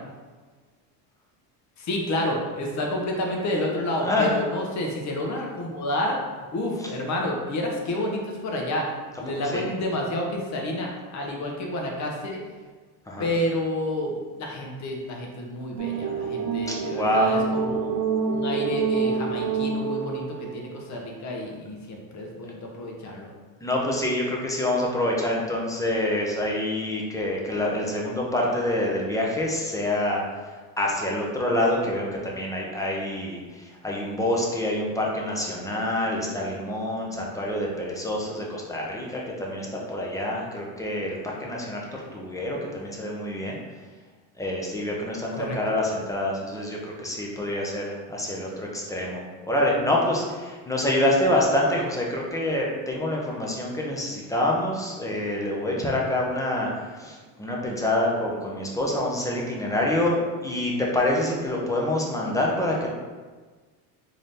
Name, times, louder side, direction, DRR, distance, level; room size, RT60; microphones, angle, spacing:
voice 1, 1.8-6.1 6.5-8.9 9.2-12.4 13.2-17.9 18.3-23.3 45.4-45.6, left 1 dB, 35° left, 0 dB, 0.8 m, -29 dB
voice 2, 4.0-4.3 6.8-6.9 9.4-9.6 13.1-13.3 16.7-17.3 23.6-30.2 30.8-43.6 44.4-60.2 60.4-62.9, left 1 dB, 5° left, -3 dB, 0.5 m, -26 dB
sound 1, 15.8-20.9, right 5 dB, 45° right, 0.6 m, -27 dB
3.7 x 2.8 x 3.2 m, 1.4 s
supercardioid pair, 115°, 48 cm